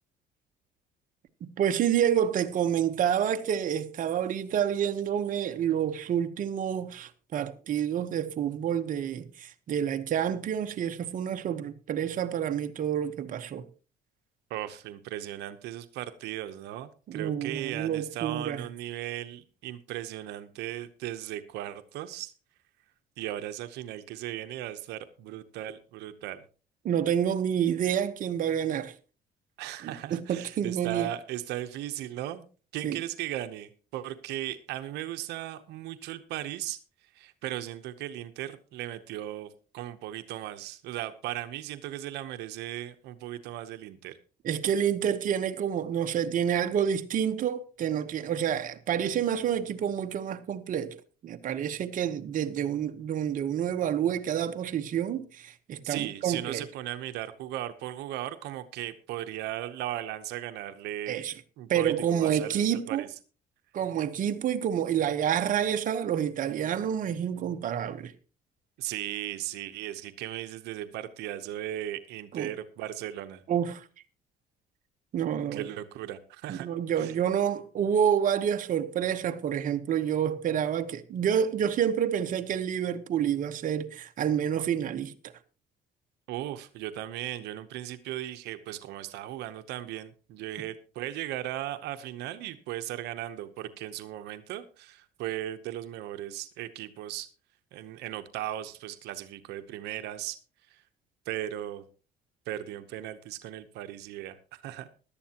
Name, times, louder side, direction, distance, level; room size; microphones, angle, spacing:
voice 1, 1.4-13.6 17.1-18.7 26.8-28.9 29.8-31.1 32.8-33.0 44.4-51.0 51.2-56.6 61.1-61.3 61.7-63.1 63.7-68.1 72.3-72.5 73.5-73.8 75.1-75.7 76.5-85.1, right 9 dB, 50° right, 1.0 m, -28 dB
voice 2, 14.5-22.3 23.2-26.4 29.6-32.5 32.7-36.8 37.1-44.1 55.8-61.2 61.6-63.1 68.8-73.4 75.5-76.7 77.0-77.2 86.3-97.3 97.7-100.4 100.7-100.8 101.3-101.8 102.5-104.9, right 13 dB, 85° right, 0.9 m, -37 dB
17.0 x 11.5 x 2.9 m
cardioid pair, 110°, 17 cm